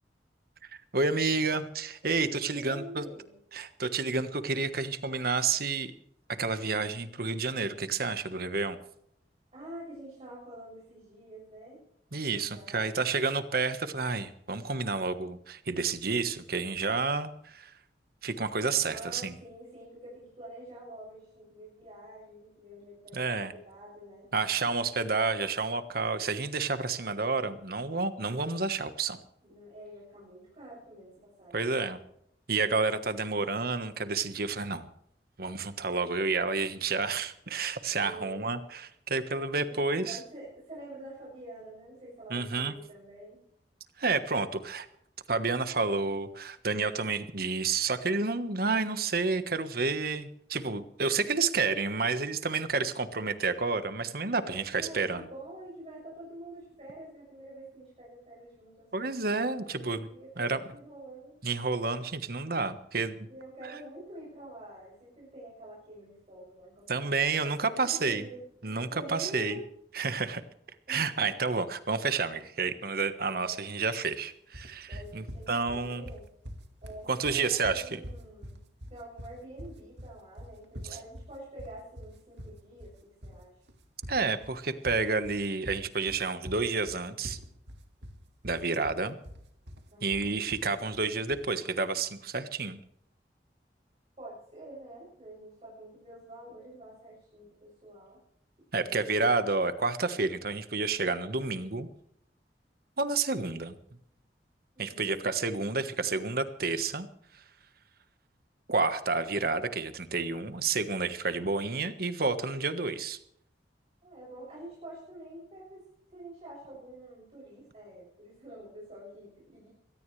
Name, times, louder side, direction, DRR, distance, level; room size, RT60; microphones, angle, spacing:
voice 1, 0.9-3.0 3.5-5.9 6.4-8.8 12.1-17.7 18.2-19.3 23.1-23.5 24.3-29.2 31.5-32.0 32.5-34.9 35.4-38.6 39.1-40.2 42.3-42.7 44.0-44.9 45.3-55.3 58.9-60.1 60.4-60.6 61.4-63.2 66.9-68.3 68.6-69.6 69.9-70.4 70.9-76.1 77.1-78.0 84.1-87.4 88.4-89.2 90.0-92.8 98.7-101.9 103.0-103.7 104.8-107.1 107.3-107.4 108.7-113.2, right 4 dB, 60° right, 10 dB, 1.4 m, -30 dB
voice 2, 2.5-3.3 9.5-11.8 12.3-13.2 18.7-24.3 29.4-31.9 38.0-38.4 39.6-43.4 54.2-61.4 63.2-68.4 68.9-69.6 70.9-71.3 73.2-73.6 74.8-76.3 76.8-78.6 78.9-83.5 89.9-90.3 94.2-98.2 104.7-105.2 114.0-115.9 116.1-119.7, right 1 dB, 35° right, -6 dB, 7.5 m, -47 dB
sound 1, 74.5-91.5, equal, 80° right, 2.2 m, -45 dB
24.0 x 18.0 x 3.3 m, 0.72 s
head